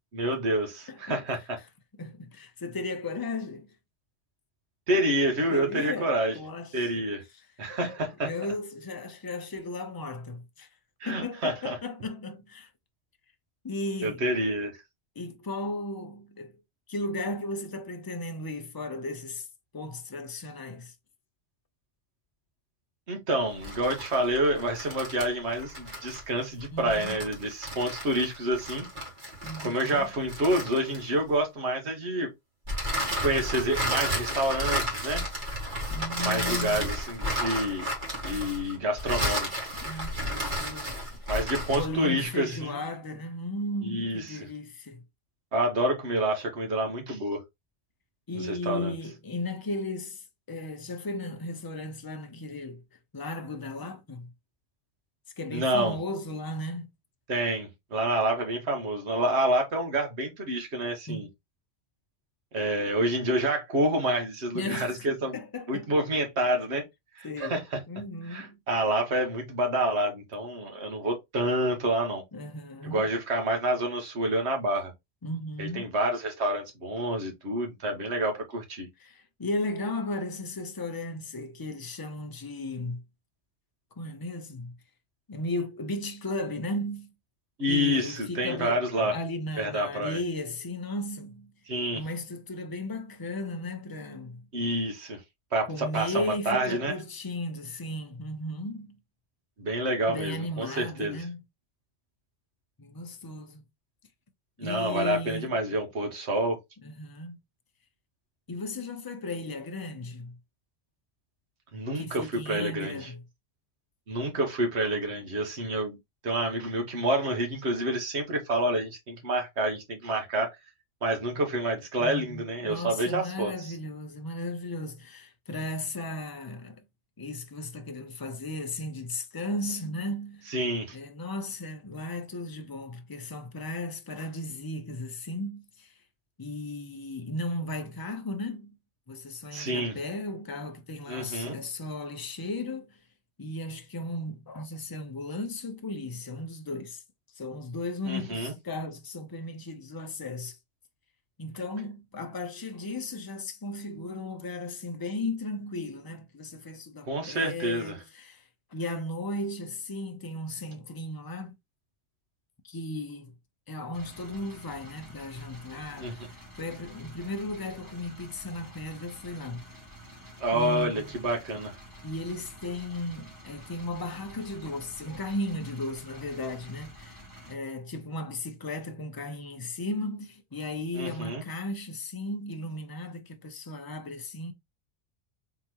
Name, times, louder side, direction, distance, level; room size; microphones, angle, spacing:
voice 1, 0.1-1.6 4.9-6.4 6.7-7.2 7.6-8.3 11.0-11.8 14.0-14.7 23.1-28.8 29.6-32.3 33.2-35.2 36.2-37.9 38.2-39.6 41.3-42.8 43.8-44.4 45.5-47.4 48.3-48.9 55.5-56.0 57.3-61.3 62.5-65.4 65.7-66.8 67.2-67.8 68.3-72.2 72.8-74.9 75.6-78.9 87.6-89.1 89.6-90.2 91.7-92.0 94.5-95.2 95.5-96.9 99.6-101.2 104.6-106.6 111.7-113.1 114.1-116.0 116.2-120.5 121.0-123.7 130.5-131.0 139.5-139.9 141.1-141.6 148.1-148.5 157.1-158.0 166.0-166.3 170.4-171.8 180.9-181.4, right 1 dB, 65° right, 1.5 m, -28 dB
voice 2, 0.9-1.2 2.0-3.7 5.5-7.1 7.3-7.5 8.2-10.7 11.0-12.7 13.6-14.2 15.2-16.6 16.9-19.5 19.7-20.9 26.7-27.2 29.4-30.1 35.9-36.9 39.8-41.3 41.7-45.0 48.3-52.8 53.1-54.3 55.4-56.9 61.1-61.3 64.5-65.1 65.3-65.9 67.2-67.6 67.9-68.6 72.3-73.0 75.2-75.9 79.0-83.0 84.0-84.8 85.3-87.1 87.7-91.5 91.9-94.5 95.7-99.0 100.1-101.4 102.8-103.6 104.6-105.5 106.8-107.4 108.5-110.4 111.9-113.2 122.0-126.8 127.2-130.5 130.9-136.0 136.4-138.8 139.1-143.0 143.4-147.0 147.3-150.6 151.4-161.6 162.6-163.3 163.7-169.6 170.5-171.1 172.0-184.5, left 2 dB, 25° left, 0.6 m, -35 dB
paperbag crumbling, 23.5-31.3 32.7-42.0, equal, 45° right, 1.7 m, -32 dB
sound 1, 163.9-177.5, equal, 15° right, 1.4 m, -49 dB
3.9 x 3.5 x 3.0 m
omnidirectional pair, 1.2 m